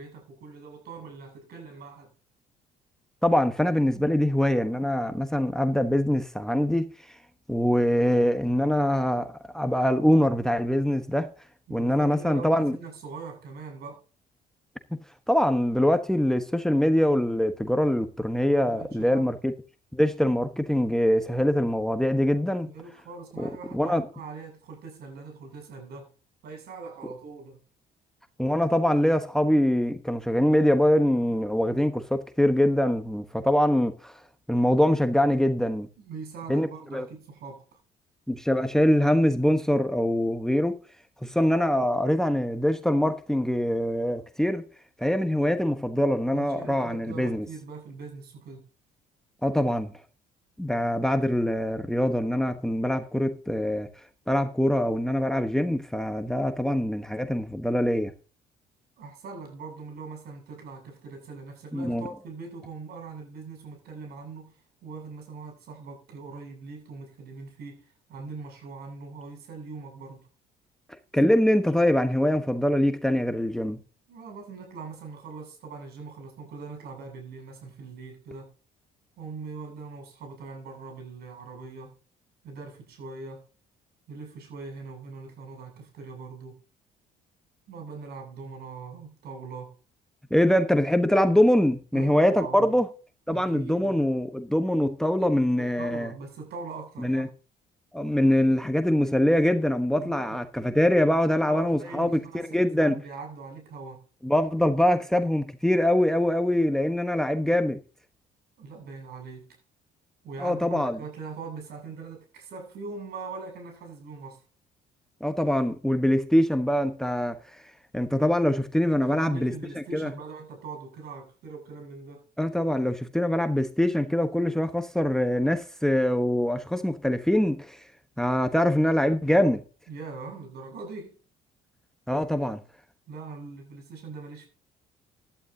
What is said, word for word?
بيتك وكل ده وتطور من اللي هتتكلم مع حد. طبعا، فانا بالنسبه لي دي هوايه ان انا مثلا ابدا بيزنس عندي، وان انا ابقى الاونر بتاع البيزنس ده، وان انا مثلا ولو انت طبعا. سنك صغير كمان بقى. طبعا دلوقتي السوشيال ميديا والتجاره الالكترونيه اللي هي ديجيتال. الماركت ديجيتال ماركتنج سهلت المواضيع دي جدا. سهلت خالص، و- اي واحد بقى وانا تدخل عليها، تدخل تسأل ده، تدخل تسأل ده، فيساعدك على طول ده. وانا طبعا ليا اصحابي كانوا شغالين ميديا باين، واخدين كورسات كتير جدا، فطبعا الموضوع مشجعني جدا. بيساعدك لان مش برضه هبقى اكيد صحابك. مش هبقى شايل هم سبونسر او غيره، خصوصا ان انا قريت عن الديجيتال ماركتنج كتير، فهي من هواياتي المفضله ان انا اقرا شكلك عن بتقرا كتير البيزنس. بقى في البيزنس وكده. اه طبعا، ده بعد ال- الرياضه ان انا اكون بلعب كره، آه، بلعب كوره او ان انا بلعب جيم، فده طبعا من الحاجات المفضله ليا. احسن لك برضه من اللي هو مثلا تطلع كافتيريا تسلي نفسك، لا انت م- تقعد في البيت وتقوم قاري عن البيزنس ومتكلم عنه، واخد مثلا واحد صاحبك قريب ليك ومتكلمين فيه، عاملين مشروع عنه، او يسلي يومك برضه. كلمني انت طيب عن هوايه مفضله ليك تانية غير الجيم. اه لازم نطلع مثلا نخلص طبعا الجيم، خلصنا كل ده نطلع بقى بالليل مثلا في الليل كده، أمي واخدة أنا وأصحابي طالعين برا بالعربية، ندرفت شوية، نلف شوية هنا وهنا، نطلع نقعد على الكافتيريا برضو، نقعد بقى نلعب دومنة طاولة. ايه ده، انت بتحب تلعب دومون من اه هواياتك طبعا. برضه؟ طبعا أكيد. الدومون والدومون والطاوله من الطاولة، بس الطاولة أكتر من بقى. من الحاجات المسليه جدا. انا بطلع على اه الكافيتيريا بقعد العب انا اه تلاقي واصحابي كتير الخمس ست فرق جدا، بيعدوا عليك هوا. بفضل بقى اكسبهم كتير قوي قوي قوي لان انا لعيب جامد. لا باين عليك. اه ويعدي بقى طبعا. تلاقي هتقعد بالساعتين تلاتة تكسب فيهم ولا كأنك حاسس بيهم أصلا. اه طبعا، والبلاي ستيشن بقى، انت انت طبعا لو شفتني وانا بلعب بتحب بلاي البلاي ستيشن ستيشن كده. بقى لما انت بتقعد وكده على الكافتيريا وكلام من ده. اه طبعا لو شفتني بلعب بلاي ستيشن كده وكل شويه اخسر آه، ناس آه، واشخاص مختلفين، هتعرف ان انا لعيب جامد. ياه للدرجة دي. اه طبعا. لا انا البلاي ستيشن ده ماليش فيه.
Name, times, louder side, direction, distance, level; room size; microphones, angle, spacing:
voice 1, 0.0-2.1 11.7-14.0 18.4-19.4 22.6-26.1 26.4-27.6 36.0-37.6 46.3-48.7 59.0-70.3 74.1-78.5 79.2-81.9 82.4-83.4 84.1-86.6 87.7-89.8 91.9-92.8 93.3-94.0 95.6-97.3 99.9-100.4 101.5-104.0 108.6-109.6 110.2-114.4 119.0-122.3 129.9-131.2 133.1-134.5, right 4 dB, 70° right, 7.9 m, -41 dB
voice 2, 3.2-6.8 7.5-11.3 11.7-12.8 15.3-19.5 19.9-22.7 23.4-23.5 23.7-24.0 28.4-34.1 34.5-35.9 36.5-37.1 38.3-40.8 41.2-44.7 45.0-47.4 49.4-49.9 50.6-53.9 54.3-58.1 61.7-62.1 71.1-73.8 90.3-92.9 93.3-96.1 97.0-97.3 97.9-102.2 102.5-103.0 104.2-107.8 110.4-111.0 115.2-117.4 117.9-119.5 119.9-120.1 122.4-127.8 128.2-129.6 132.1-132.6, left 1 dB, 5° left, 1.2 m, -23 dB
16.0 x 11.5 x 2.8 m
cardioid pair, 110°, 17 cm